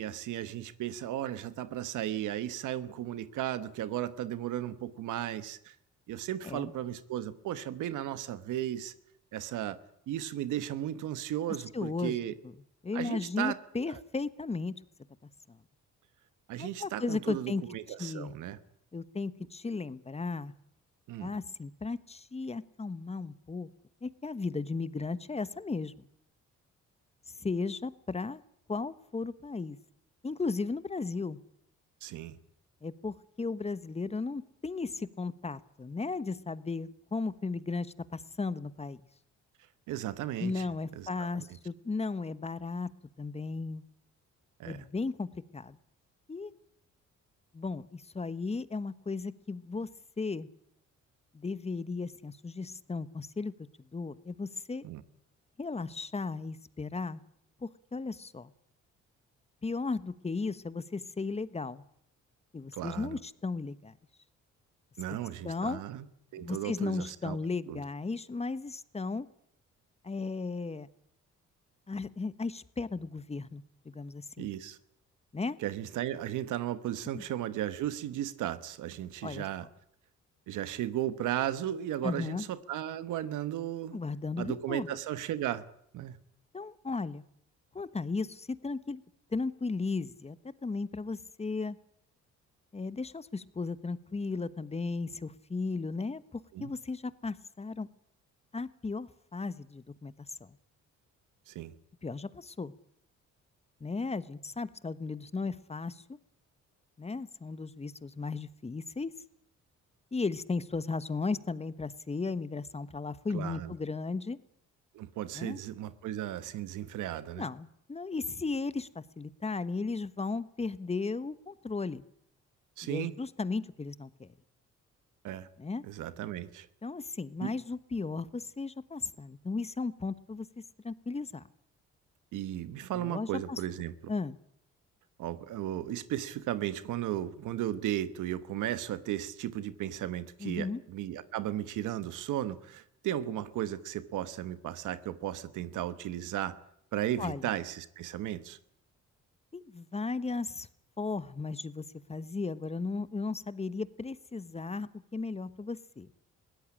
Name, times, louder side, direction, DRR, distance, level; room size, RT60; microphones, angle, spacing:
voice 1, 0.0-5.7 6.1-8.9 9.3-9.8 10.1-12.3 12.9-13.6 13.8-14.0 16.5-18.6 21.1-21.3 32.0-32.4 39.9-40.6 40.9-41.3 44.6-44.8 54.8-55.0 62.7-63.2 65.0-66.0 66.3-67.4 67.7-67.8 74.4-74.8 75.6-79.7 80.5-84.0 84.4-85.7 85.9-86.2 96.5-96.7 101.5-101.7 113.3-113.7 114.9-117.5 122.8-123.1 125.2-125.5 125.8-126.7 127.4-127.5 132.3-134.1 135.2-146.6 146.9-148.6, right 12 dB, 85° right, 13 dB, 1.3 m, -35 dB
voice 2, 11.7-12.2 12.8-14.7 15.5-15.6 16.6-17.6 18.0-18.3 18.9-20.5 21.2-23.7 24.0-26.1 27.4-28.4 28.7-29.8 30.2-31.4 32.8-37.9 38.1-39.0 40.4-42.9 43.2-43.8 44.6-45.8 46.3-46.5 47.5-49.9 50.2-50.5 51.3-53.5 53.9-54.8 55.6-57.2 57.6-58.5 59.6-61.8 62.5-63.9 65.1-65.2 65.4-65.8 66.4-69.3 70.0-70.9 71.9-74.5 75.3-75.6 77.1-77.2 79.2-79.5 82.0-82.4 83.9-84.9 86.5-87.2 87.7-89.0 89.3-90.4 90.6-91.8 92.7-97.9 98.5-100.5 102.0-102.7 103.8-106.0 107.0-109.1 110.1-114.4 115.3-115.6 117.4-122.0 122.8-124.3 125.6-125.8 126.8-130.5 130.8-131.4 132.9-133.6 134.1-134.4 140.4-140.8 147.2-147.5 149.5-150.7 151.0-156.1, left 4 dB, 20° left, 15 dB, 1.2 m, -35 dB
21.0 x 16.5 x 9.9 m, 0.71 s
cardioid pair, 90°, 30 cm